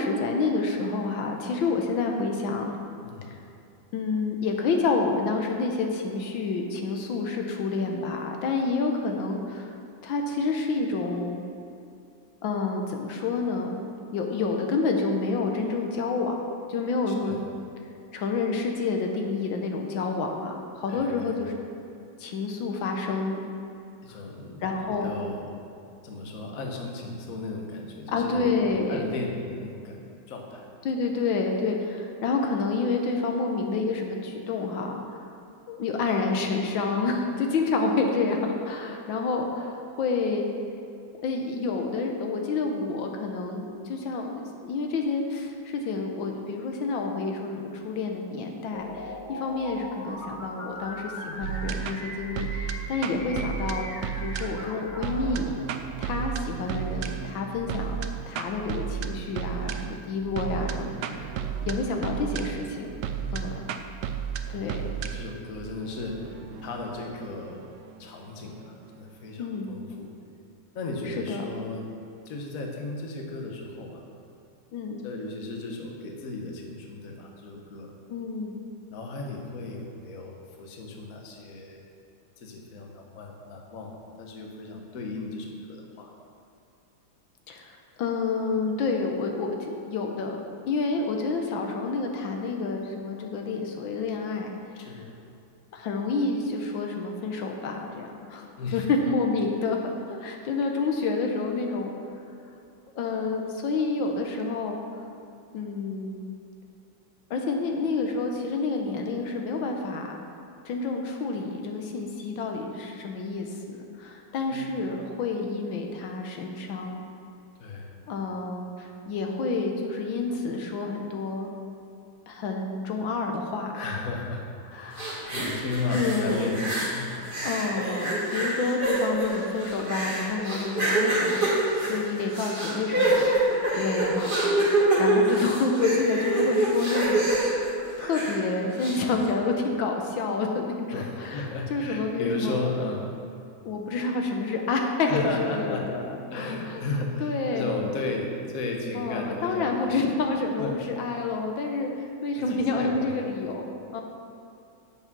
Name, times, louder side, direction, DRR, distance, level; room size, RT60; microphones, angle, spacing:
voice 1, 0.0-2.8 3.3-3.4 3.9-9.7 10.0-11.4 12.4-13.8 14.1-16.4 16.7-17.4 18.1-21.5 22.2-23.4 24.1-24.2 24.6-25.1 28.1-29.1 30.8-35.2 35.7-40.5 41.1-53.9 54.2-55.5 56.0-58.0 58.3-63.0 63.3-63.6 64.5-64.9 69.4-69.7 71.0-71.4 74.7-75.0 78.1-78.5 87.5-90.4 90.6-94.5 95.7-99.8 100.1-101.9 103.0-104.8 105.5-106.2 107.3-110.2 110.6-117.0 118.1-121.5 122.3-123.7 124.6-125.1 125.9-126.5 127.4-131.4 131.8-133.3 133.7-134.3 134.9-141.4 141.7-142.6 143.6-146.9 147.2-147.7 148.9-151.9 152.2-153.6 153.9-154.0, left 4 dB, 80° left, 2 dB, 1.6 m, -29 dB
voice 2, 3.0-3.4 17.1-17.4 20.9-21.4 24.0-25.5 26.0-30.0 30.3-30.7 56.1-56.3 63.2-63.4 64.5-67.7 68.0-70.1 70.7-71.9 72.3-74.0 75.0-77.9 78.9-81.8 82.4-86.1 94.7-95.2 98.6-98.8 114.5-114.7 117.6-117.9 123.7-125.0 125.3-127.2 140.9-143.1 145.0-145.9 146.3-150.1 150.6-150.8 152.4-153.2, left 3 dB, 50° left, 1 dB, 1.4 m, -35 dB
sound 1, 48.7-55.4, left 1 dB, 30° left, 0.9 m, -39 dB
sound 2, 51.4-68.6, right 8 dB, 70° right, 1.1 m, -34 dB
sound 3, 125.0-127.0 127.3-138.4 138.8-139.0, right 1 dB, 25° right, 2.2 m, -26 dB
8.3 x 7.2 x 6.0 m, 2.6 s
omnidirectional pair, 2.1 m